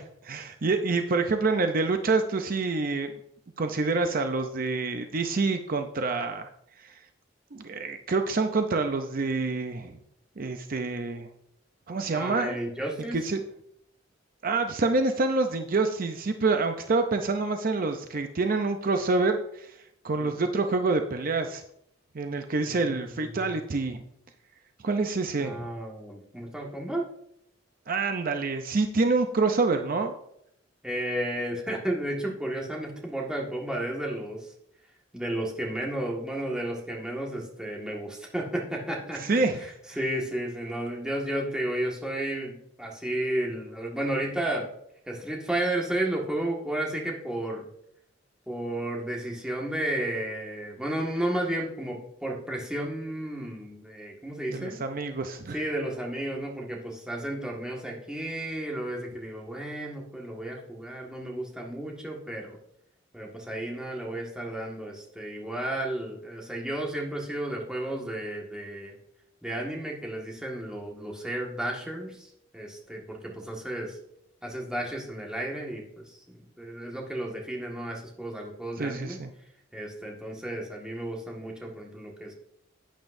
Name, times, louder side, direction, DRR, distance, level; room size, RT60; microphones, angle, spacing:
voice 1, 0.0-3.1 3.6-6.5 6.8-7.0 7.5-10.0 10.4-11.3 11.9-12.6 13.1-13.4 14.4-19.8 20.0-21.6 22.1-24.0 24.8-25.6 27.9-30.1 39.2-39.6 54.5-55.6 78.8-79.3, right 3 dB, 45° right, 6 dB, 0.6 m, -27 dB
voice 2, 12.1-13.2 20.2-20.4 22.6-23.6 25.4-27.1 30.8-34.5 35.1-39.2 39.6-44.7 45.1-47.7 48.5-54.8 55.5-62.6 63.1-69.0 69.4-74.0 74.4-76.2 76.6-79.2 79.7-82.3, right 1 dB, 5° right, -2 dB, 1.7 m, -33 dB
11.5 x 9.0 x 2.6 m, 0.74 s
head